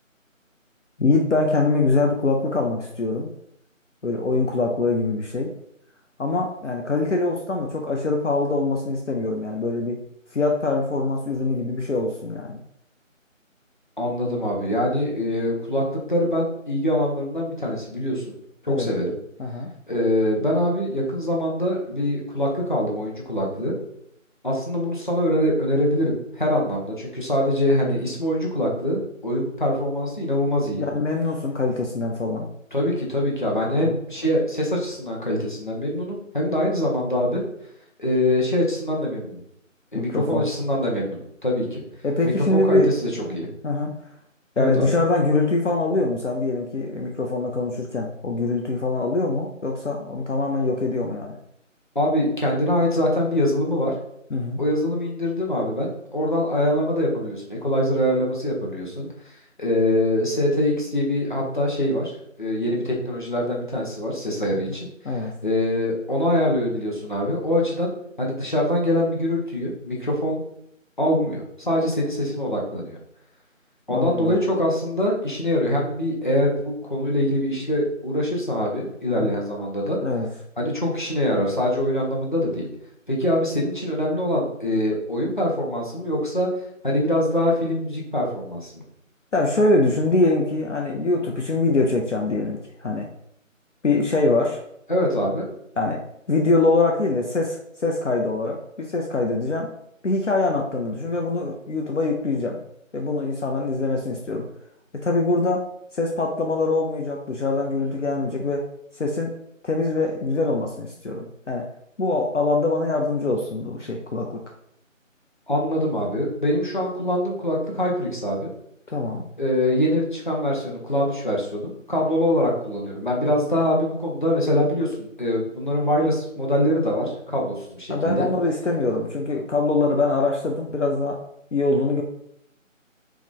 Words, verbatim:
Yiğit, ben kendime güzel bir kulaklık almak istiyorum. Böyle oyun kulaklığı gibi bir şey. Ama yani kaliteli olsun ama çok aşırı pahalı da olmasını istemiyorum. Yani böyle bir fiyat performans ürünü gibi bir şey olsun yani. Anladım abi. Yani e, kulaklıkları ben ilgi alanlarından bir tanesi biliyorsun. Çok Evet. severim. Aha. E, ben abi yakın zamanda bir kulaklık aldım, oyuncu kulaklığı. Aslında bunu sana öne- önerebilirim her anlamda. Çünkü sadece hani ismi oyuncu kulaklığı, oyun performansı inanılmaz iyi. Yani memnunsun kalitesinden falan. Tabii ki tabii ki ya. Ben hem şey, ses açısından kalitesinden memnunum hem de aynı zamanda abi e, şey açısından da memnunum. E, mikrofon Mikrofon. açısından da memnunum tabii ki. E peki Mikrofon şimdi bir kalitesi de çok iyi. aha. Evet Yani abi. dışarıdan gürültüyü falan alıyor mu? Sen diyelim ki mikrofonla konuşurken o gürültüyü falan alıyor mu? Yoksa onu tamamen yok ediyor mu yani? Abi kendine ait zaten bir yazılımı var. Hı hı. O yazılımı indirdim abi ben. Oradan ayarlama da yapabiliyorsun. Equalizer ayarlaması yapabiliyorsun. Ee, S T X diye bir hatta şey var. Ee, yeni bir teknolojilerden bir tanesi var ses ayarı için. Evet. Ee, onu ayarlıyor biliyorsun abi. O açıdan hani dışarıdan gelen bir gürültüyü mikrofon almıyor. Sadece senin sesine odaklanıyor. Ondan dolayı Anladım. çok aslında işine yarıyor. Hem bir eğer bu konuyla ilgili bir işle uğraşırsan abi ilerleyen zamanda da Evet. hani çok işine yarar. Sadece oyun anlamında da değil. Peki abi senin için önemli olan e, oyun performansı mı yoksa hani biraz daha film müzik performansı mı? Yani şöyle düşün, diyelim ki hani YouTube için video çekeceğim diyelim ki. Hani bir şey var. Evet abi. Yani videolu olarak değil de ses ses kaydı olarak bir ses kaydedeceğim. Bir hikaye anlattığımı düşün ve bunu YouTube'a yükleyeceğim. Ve bunu insanların izlemesini istiyorum. E tabi burada ses patlamaları olmayacak, dışarıdan gürültü gelmeyecek ve sesin temiz ve güzel olmasını istiyorum. Yani bu alanda bana yardımcı olsun bu şey kulaklık. Anladım abi. Benim şu an kullandığım kulaklık HyperX abi. Tamam. Ee, yeni çıkan versiyonu, Cloud üç versiyonu kablolu olarak kullanıyorum. Ben biraz daha abi bu konuda mesela biliyorsun e, bunların wireless modelleri de var kablosuz bir Ha, ben şekilde. onları istemiyorum. Çünkü kabloları ben araştırdım. Biraz daha iyi olduğunu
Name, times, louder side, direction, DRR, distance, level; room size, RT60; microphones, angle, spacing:
voice 1, 1.0-3.3 4.0-5.5 6.2-10.0 10.3-12.6 18.7-18.9 19.4-19.7 30.9-32.5 33.9-34.0 39.9-40.5 42.0-42.9 43.2-43.4 43.6-44.0 44.6-51.4 54.3-54.6 64.5-64.8 65.0-65.3 73.9-74.4 79.2-79.3 80.0-80.3 89.3-93.1 93.8-94.6 95.8-96.0 96.3-99.7 100.0-102.6 102.9-104.5 104.9-105.7 105.9-108.7 108.9-109.3 109.6-111.7 112.0-114.4 118.9-119.3 127.9-131.2 131.5-132.0, left 3 dB, 65° left, 1 dB, 0.6 m, -23 dB
voice 2, 14.0-18.2 18.6-19.1 19.9-23.7 24.4-30.8 32.7-37.4 38.0-39.4 39.9-41.8 42.2-43.5 44.6-44.9 51.9-53.9 54.6-59.1 59.6-62.1 62.4-64.9 65.4-67.9 68.2-70.4 71.0-73.0 73.9-80.0 80.6-82.7 83.1-86.5 86.8-88.8 94.9-95.5 115.5-118.5 119.4-128.3, left 1 dB, 40° left, -3 dB, 0.8 m, -24 dB
4.5 x 2.1 x 3.6 m, 0.74 s
figure-of-eight pair, 165°, 40 cm